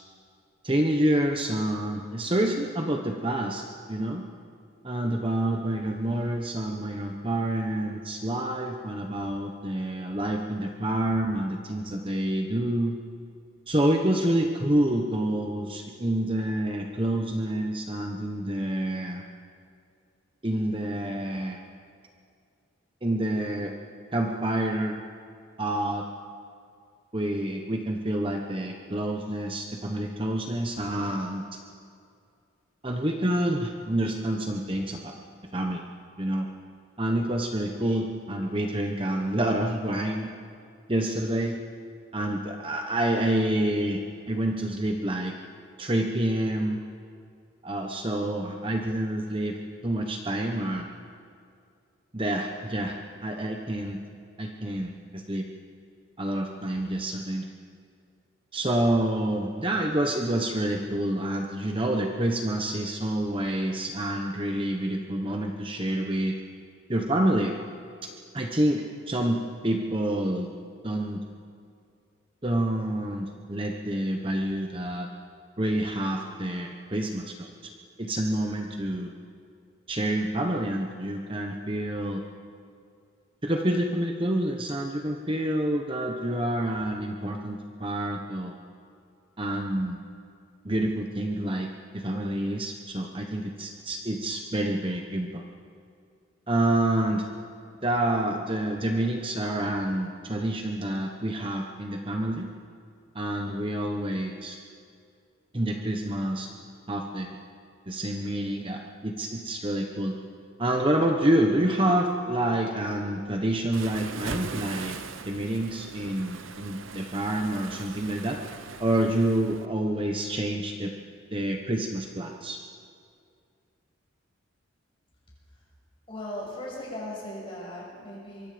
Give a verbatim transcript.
Teenagers, um, stories about the past, you know, and about my grandmothers and my grandparents' life, and about the life in the farm and the things that they do. So it was really cool because in the closeness and in the in the in the campfire, uh, we we can feel like the closeness, the family closeness, and and we can understand some things about the family, you know. And it was really cool. And we drink a lot of wine yesterday, and I I I went to sleep like three p m. Uh, so I didn't sleep too much time. Uh, there, yeah, I I can I can sleep a lot of time yesterday. So yeah, it was it was really cool, and you know the Christmas is always a really beautiful moment to share with your family. I think some people don't don't let the value that really have the Christmas goes. It's a moment to share in family, and you can feel you can feel the family closeness, and you can feel that you are an important part of and beautiful thing like the family is. So I think it's it's, it's very very important. And the, the the meetings are a tradition that we have in the family, and we always in the Christmas have the the same meeting. Uh, It's it's really cool. And what about you? Do you have like a tradition like mine, like the meetings in, in the farm or something like that, or you always change the the Christmas plans? Well, first I gotta say that maybe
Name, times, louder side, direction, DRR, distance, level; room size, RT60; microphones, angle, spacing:
voice 1, 0.6-4.2 4.8-13.0 13.7-19.2 20.4-21.6 23.0-23.7 24.1-25.0 25.6-26.1 27.1-31.4 32.8-35.1 35.5-35.8 36.2-36.5 37.0-40.3 40.9-41.5 42.1-45.3 45.8-46.8 47.6-49.6 49.8-50.9 52.1-54.0 54.4-55.5 56.2-57.5 58.5-66.4 66.9-67.5 68.0-70.5 70.8-71.2 72.4-75.1 75.6-77.7 78.0-79.1 79.9-82.2 83.4-88.6 89.4-90.0 90.6-95.4 96.5-97.3 97.8-102.5 103.1-104.6 105.5-106.5 106.9-107.4 107.9-110.2 110.6-115.0 115.2-118.4 118.8-120.9 121.3-122.6, right 1 dB, 25° right, 2 dB, 1.1 m, -28 dB
Waves surf, 113.7-119.7, right 5 dB, 75° right, 0.9 m, -40 dB
voice 2, 126.1-128.5, left 1 dB, 25° left, -4 dB, 6.5 m, -38 dB
24.5 x 23.5 x 5.2 m, 2.4 s
head